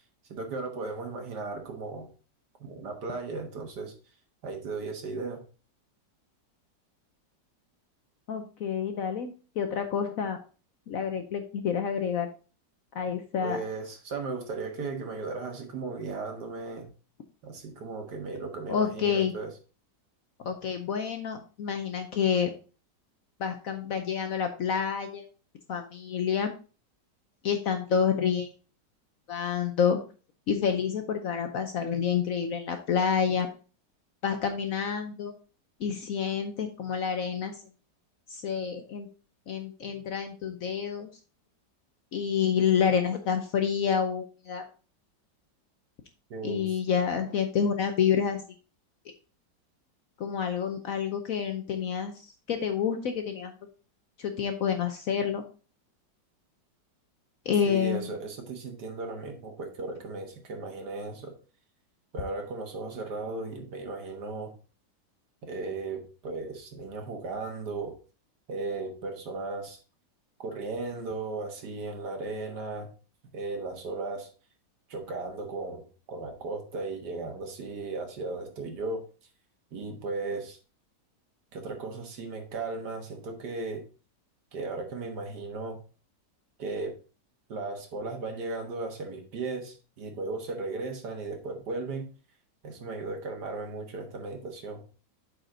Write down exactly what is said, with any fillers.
Siento que ahora podemos imaginar como, como una playa, entonces ahí te doy esa idea. Ok, dale. ¿Qué otra cosa le, agre- le quisieras agregar a esa? Pues, o sea, me gustaría que, que me ayudaras así como guiándome, así como que me, lo que me Ok, imagino y todo eso. ok, bueno, imagina que vas, cam- vas llegando a la playa, tu familia, y están todos riendo, jugando y felices porque van a pasar un día increíble en la playa. Vas caminando y sientes como la arena se, se en- en- entra en tus dedos y la arena está fría, húmeda y ya sientes unas vibras así eh, como algo, algo que tenías, que te guste, que tenías mucho tiempo de no hacerlo. Sí, Eh, eso, eso estoy sintiendo ahora mismo, pues que ahora que me dices que imagine eso, pues ahora con los ojos cerrados y me imagino eh, pues niños jugando, eh, personas corriendo así en la arena, eh, las olas chocando con, con la costa y llegando así hacia donde estoy yo. Y pues, ¿qué otra cosa sí me calma? Siento que, que ahora que me imagino que las olas van llegando hacia mis pies y luego se regresan y después vuelven. Eso me ayuda a calmarme mucho en esta meditación.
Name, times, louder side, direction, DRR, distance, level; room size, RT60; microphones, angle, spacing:
voice 1, 0.3-2.1 2.6-3.9 4.4-5.4 13.4-16.9 17.4-19.5 46.3-46.7 57.7-61.3 62.1-64.5 65.4-68.0 68.5-69.8 70.4-72.9 73.3-74.3 74.9-79.0 79.7-80.6 81.5-83.8 84.5-85.8 86.6-86.9 87.5-92.1 92.6-94.8, right 3 dB, 65° right, 4 dB, 1.9 m, -36 dB
voice 2, 8.3-10.4 10.9-12.3 12.9-13.6 18.7-19.3 20.4-22.5 23.4-25.2 25.7-26.5 27.4-28.5 29.3-30.0 30.5-33.5 34.2-35.3 35.8-37.5 38.3-39.1 39.5-41.1 42.1-44.6 46.4-48.4 50.2-53.5 54.2-55.4 57.5-58.1, left 7 dB, 60° left, 7 dB, 0.9 m, -28 dB
8.1 x 4.4 x 3.8 m, 0.36 s
omnidirectional pair, 2.0 m